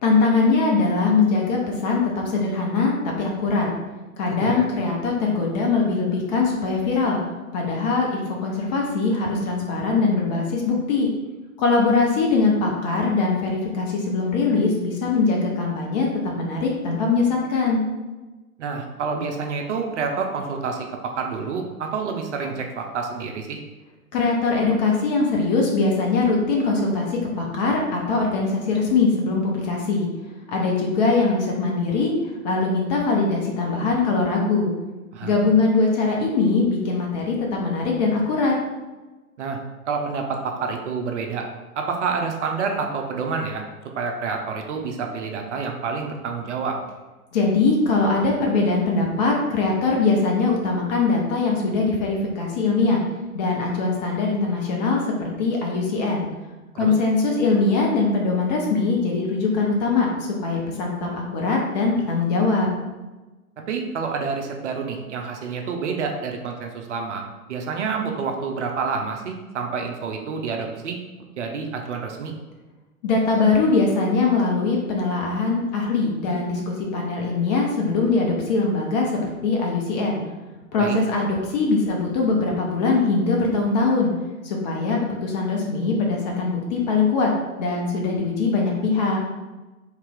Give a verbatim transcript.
Tantangannya adalah menjaga pesan tetap sederhana tapi akurat. Kadang Oke. kreator tergoda melebih-lebihkan supaya viral, padahal info konservasi harus transparan dan berbasis bukti. Kolaborasi dengan pakar dan verifikasi sebelum rilis bisa menjaga kampanye tetap menarik tanpa menyesatkan. Nah, kalau biasanya itu kreator konsultasi ke pakar dulu atau lebih sering cek fakta sendiri sih? Kreator edukasi yang serius biasanya rutin konsultasi ke pakar atau organisasi resmi sebelum publikasi. Ada juga yang riset mandiri, lalu minta validasi tambahan kalau ragu. Paham. Gabungan dua cara ini bikin materi tetap menarik dan akurat. Nah, kalau pendapat pakar itu berbeda, apakah ada standar atau pedoman ya supaya kreator itu bisa pilih data yang paling bertanggung jawab? Jadi, kalau ada perbedaan pendapat, kreator biasanya utamakan data yang sudah diverifikasi ilmiah dan acuan standar internasional seperti I U C N. Terus? Konsensus ilmiah dan pedoman resmi jadi rujukan utama supaya pesan tetap akurat dan bertanggung jawab. Tapi kalau ada riset baru nih yang hasilnya tuh beda dari konsensus lama, biasanya butuh waktu berapa lama sih sampai info itu diadopsi jadi acuan resmi? Data baru biasanya melalui penelaahan ahli dan diskusi panel ilmiah sebelum diadopsi lembaga seperti I U C N. Baik. Proses adopsi bisa butuh beberapa bulan hingga bertahun-tahun, supaya keputusan resmi berdasarkan bukti paling kuat dan sudah diuji banyak pihak.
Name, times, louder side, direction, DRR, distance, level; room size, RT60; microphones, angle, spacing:
voice 1, 0.0-3.7 4.2-7.2 7.5-11.1 11.6-16.1 16.3-17.8 24.1-30.1 30.5-32.1 32.4-34.7 35.2-38.5 47.3-53.0 53.3-56.3 56.7-62.7 73.0-79.1 79.4-80.2 80.7-84.1 84.4-87.3 87.6-89.2, left 3 dB, 30° left, -1 dB, 0.6 m, -22 dB
voice 2, 18.6-23.6 35.1-35.4 39.4-39.6 39.9-41.4 41.8-43.6 44.0-46.8 56.8-56.9 63.7-67.2 67.5-71.0 71.4-72.3 80.8-81.0, right 5 dB, 50° right, 2 dB, 0.6 m, -28 dB
3.2 x 2.9 x 3.6 m, 1.2 s
figure-of-eight pair, 115°, 45 cm